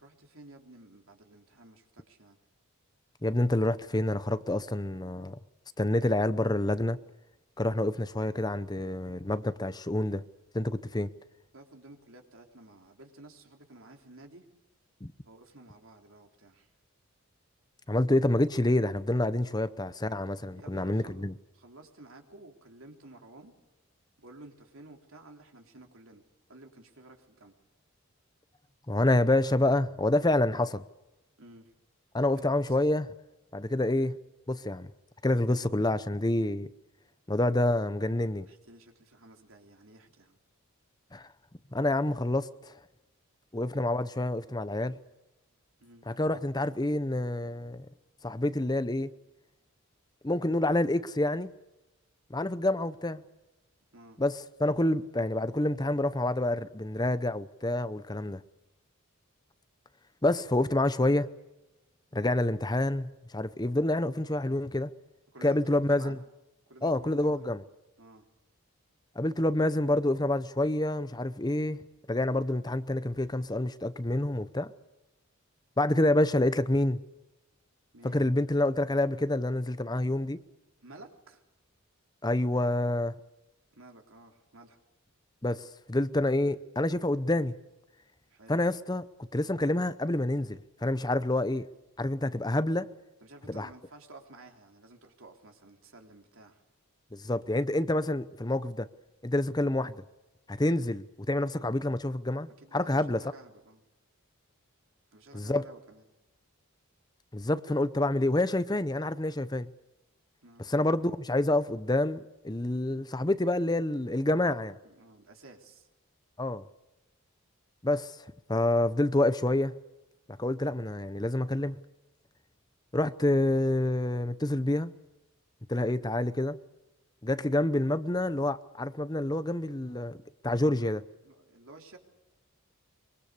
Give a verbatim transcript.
رحت فين يا ابني من بعد الامتحان؟ ما شفتكش يعني. يا ابني انت اللي رحت فين؟ انا خرجت اصلا، آه، استنيت العيال بره اللجنه. كانوا احنا وقفنا شويه كده عند المبنى بتاع الشؤون ده. بس انت كنت فين؟ واقف قدام الكلية بتاعتنا، مع قابلت ناس صحابي كانوا معايا في النادي، فوقفنا مع بعض بقى وبتاع. عملتوا ايه؟ طب ما جيتش ليه؟ ده احنا فضلنا قاعدين شويه بتاع ساعه مثلا، يا كنا ابني انا عاملين خل... نكلمك. خلصت معاكو وكلمت مروان، بقول له انت فين وبتاع، قال لي احنا مشينا كلنا، قال لي ما كانش في غيرك في الجامعة. ما هو انا يا باشا بقى، هو ده فعلا حصل. امم. انا وقفت معاهم شويه. بعد كده ايه؟ بص يا عم، احكي لك القصه كلها عشان دي الموضوع ده مجنني. احكي لي، شكلي في حماس جاي يعني، احكي يا عم. انا يا عم خلصت، وقفنا مع بعض شويه، وقفت مع العيال. امم. بعد كده رحت، انت عارف ايه، ان صاحبتي اللي هي الايه، ممكن نقول عليها الاكس يعني، معانا في الجامعه وبتاع. اه. بس فانا كل يعني بعد كل امتحان بنقف مع بعض بقى، بنراجع وبتاع والكلام ده. بس فوقفت معاه شويه، رجعنا الامتحان مش عارف ايه، فضلنا يعني واقفين شويه حلوين كده. كل كده ده قابلت جوه الواد الجامعة؟ مازن. كل ده اه، جوه كل ده جوه الجامعة؟ الجامعه. اه. قابلت الواد مازن برضو، وقفنا بعد شويه مش عارف ايه، رجعنا برضو الامتحان التاني كان فيه كام سؤال مش متاكد منهم وبتاع. بعد كده يا باشا لقيت لك مين؟ مين؟ فاكر البنت اللي انا قلت لك عليها قبل كده، اللي انا نزلت معاها يوم دي؟ ملك. ايوه. مالك؟ اه، مالها؟ بس فضلت انا ايه، انا شايفها قدامي. حلو. فانا يا اسطى كنت لسه مكلمها قبل ما ننزل، فانا مش عارف اللي هو ايه، عارف انت هتبقى هبله. انت مش عارف انت هتبقى ما ح- ينفعش تقف معاها يعني، لازم تروح تقف مثلا تسلم بتاع. بالظبط يعني، انت انت مثلا في الموقف ده، انت لازم تكلم واحده، هتنزل وتعمل نفسك عبيط لما تشوفها في الجامعه؟ اكيد طبعا، حركه مش هبله هاخدها صح؟ لعبة، اه. مش هاخدها لعبة بالظبط. كمان. بالظبط، فانا قلت طب اعمل ايه وهي شايفاني، انا عارف ان هي شايفاني. اه. بس انا برضو مش عايز اقف قدام ال- صاحبتي بقى اللي هي ال- الجماعه يعني. اه، الاساس. اه. بس ففضلت واقف شويه. بعد كده قلت لا، ما انا يعني لازم اكلمها. رحت آه، متصل بيها، قلت لها ايه تعالي كده. جات لي جنب المبنى اللي هو، عارف مبنى اللي هو جنب ال- بتاع جورجيا ده. اللي هو الشقة.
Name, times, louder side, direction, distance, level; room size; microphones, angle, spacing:
voice 1, 0.0-2.4 11.5-14.4 15.2-16.7 20.5-21.2 21.5-23.5 24.2-26.2 26.5-27.6 31.4-31.7 32.3-32.8 35.5-35.6 38.5-40.4 45.8-46.1 53.9-54.2 65.3-66.2 66.7-67.4 68.0-68.2 77.9-78.2 80.8-81.4 83.7-84.8 88.3-88.5 93.2-96.6 102.6-103.8 105.1-106.0 110.4-110.7 114.8-115.9 131.2-132.0, right 2 dB, 65° right, 3.6 m, -52 dB
voice 2, 3.2-5.4 5.8-7.0 7.6-10.2 10.5-11.1 15.0-15.1 17.9-21.3 28.9-30.8 32.1-33.1 33.5-34.2 34.5-34.9 35.2-36.7 37.3-38.5 41.1-41.3 41.7-42.7 43.5-45.0 46.1-47.9 48.2-49.1 50.2-51.5 52.3-53.2 54.2-58.4 60.2-61.3 62.1-64.9 65.4-66.2 66.8-67.6 69.2-71.8 72.1-74.7 75.8-77.0 78.0-80.4 82.2-83.1 85.4-87.6 88.5-89.1 89.3-91.7 92.0-92.9 93.5-93.7 97.1-98.9 99.2-100.0 100.5-103.3 105.3-105.6 107.3-109.7 110.6-114.8 116.4-116.6 117.8-119.8 120.4-121.8 122.9-124.9 125.7-126.6 127.2-130.2 130.4-131.0, left 1 dB, 20° left, 0.7 m, -28 dB
24.0 x 23.0 x 6.8 m
head